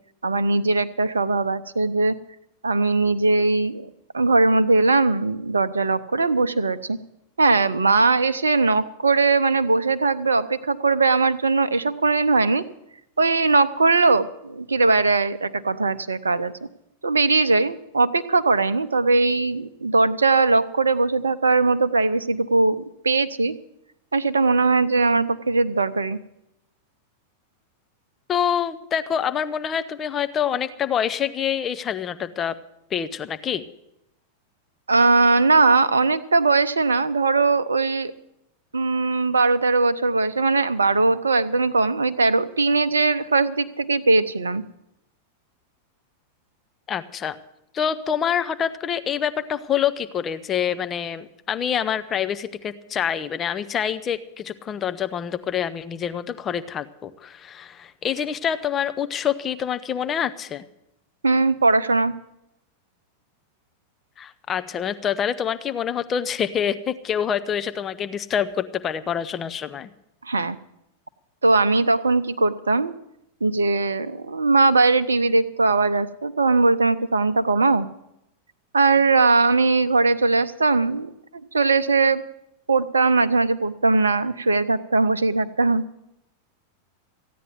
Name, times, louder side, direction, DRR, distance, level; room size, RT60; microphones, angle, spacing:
voice 1, 0.2-2.1 2.6-7.0 7.4-12.6 13.2-16.5 17.0-23.5 24.1-26.2 34.9-38.1 38.7-44.6 61.2-62.1 70.2-70.6 71.4-72.9 73.4-77.9 78.7-81.1 81.5-82.2 82.7-86.0, right 3 dB, 75° right, 15 dB, 0.7 m, -20 dB
voice 2, 28.3-32.6 32.9-33.7 46.9-47.4 47.7-60.6 64.2-69.9, left 8 dB, 25° left, 10 dB, 0.8 m, -26 dB
15.0 x 9.4 x 7.9 m, 0.84 s
figure-of-eight pair, 90°, 0 cm